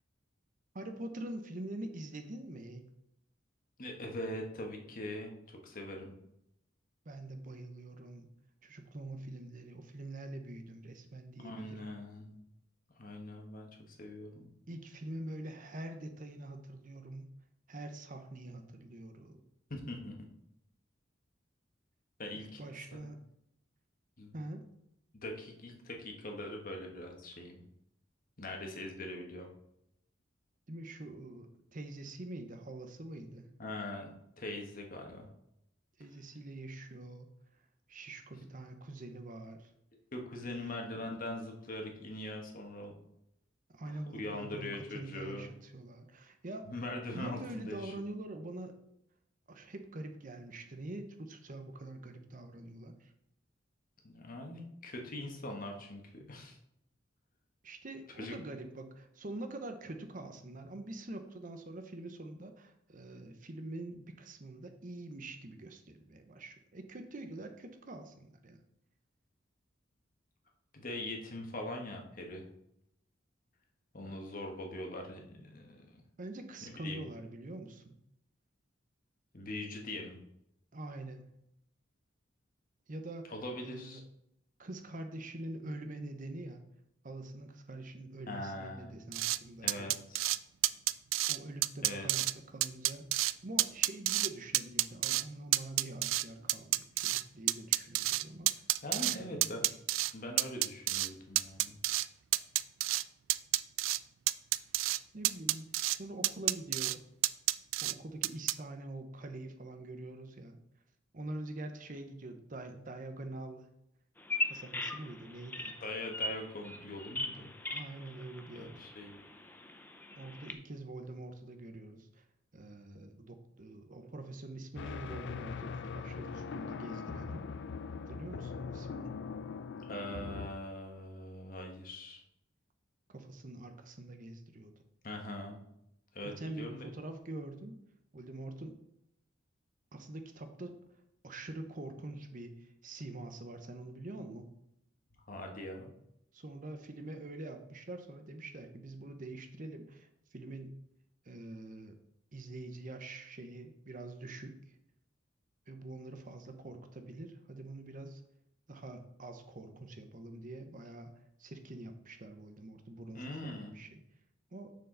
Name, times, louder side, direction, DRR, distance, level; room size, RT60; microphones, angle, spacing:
voice 1, 0.7-2.8 7.0-8.3 8.6-11.9 14.7-17.3 17.7-19.4 22.3-23.2 24.3-24.6 30.7-33.4 36.0-37.3 37.9-39.7 40.4-40.8 43.7-46.7 47.1-48.8 49.5-53.1 57.6-68.6 76.2-78.0 80.7-81.3 82.9-83.3 83.6-84.0 84.6-86.6 87.0-89.9 91.3-93.1 93.4-98.6 99.0-99.6 105.1-107.0 107.8-110.6 111.1-113.7 114.4-115.7 117.7-118.7 120.1-122.2 122.5-127.4 128.1-129.1 133.1-134.7 136.2-137.8 138.1-138.8 139.9-140.8 141.2-144.4 146.3-150.8 151.2-152.0 152.3-154.6 155.7-158.2 158.7-164.0 164.5-164.7, right 2 dB, 45° right, 7 dB, 0.8 m, -45 dB
voice 2, 3.8-6.1 11.4-12.4 13.0-14.5 19.7-20.1 22.2-22.6 22.9-23.1 24.2-24.3 25.2-27.6 28.4-29.5 33.6-35.3 40.1-43.0 43.9-45.5 46.6-47.9 54.0-56.6 58.2-58.3 70.7-72.4 73.9-76.0 76.6-77.0 79.3-80.2 83.3-84.0 88.3-88.9 89.6-90.2 91.8-92.1 98.8-99.7 100.1-101.8 115.8-117.5 118.5-119.2 129.8-132.2 135.0-135.6 136.1-136.9 145.3-145.9 163.1-163.8, left 1 dB, 45° left, 2 dB, 1.4 m, -42 dB
sound 1, 89.1-89.4 89.7-90.4 90.6-91.4 91.6-92.3 92.6-93.3 93.6-94.3 94.5-95.2 95.5-97.2 97.5-99.2 99.4-100.1 100.4-101.1 101.4-102.1 102.3-103.0 103.3-104.0 104.3-105.0 105.2-106.0 106.2-106.9 107.2-107.9 108.2-108.5, right 16 dB, 80° right, 0.3 m, -29 dB
Bird vocalization bird call bird song, 114.2-120.5, left 2 dB, 10° left, 0.5 m, -40 dB
sound 2, 124.8-130.5, left 5 dB, 60° left, 0.4 m, -41 dB
6.7 x 6.4 x 3.9 m, 0.78 s
head